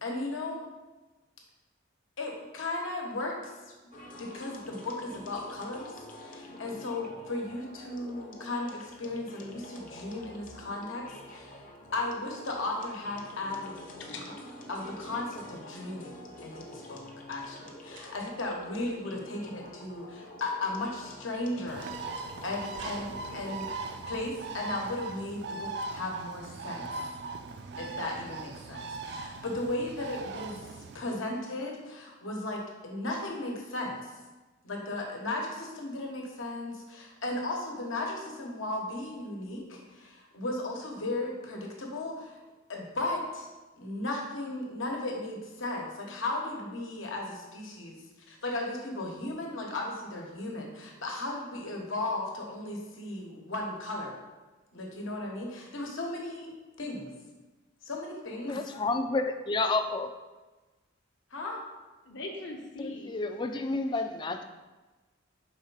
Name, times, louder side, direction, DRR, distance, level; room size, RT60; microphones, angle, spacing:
voice 1, 0.0-0.6 2.2-3.5 4.2-11.7 11.9-13.8 14.7-16.1 16.4-17.0 17.3-21.9 22.4-26.9 27.8-34.2 34.6-42.4 42.7-43.5 43.8-48.0 48.3-54.2 54.7-57.1 57.8-58.7 61.3-61.6, left 2 dB, 85° left, 0 dB, 1.2 m, -36 dB
sound 1, 3.9-23.8, left 1 dB, 40° left, 0.7 m, -47 dB
voice 2, 14.0-14.3 62.0-63.2 63.5-64.4, left 2 dB, 65° left, 1 dB, 0.9 m, -42 dB
sound 2, 17.9-18.5 21.9-22.2 22.8-23.9, right 2 dB, 75° right, 0.9 m, -49 dB
Bird, 21.7-30.9, right 3 dB, 55° right, 0.4 m, -39 dB
voice 3, 58.5-60.1 62.8-64.4, left 3 dB, 25° left, 7 dB, 0.3 m, -30 dB
5.0 x 3.5 x 5.6 m, 1.2 s
head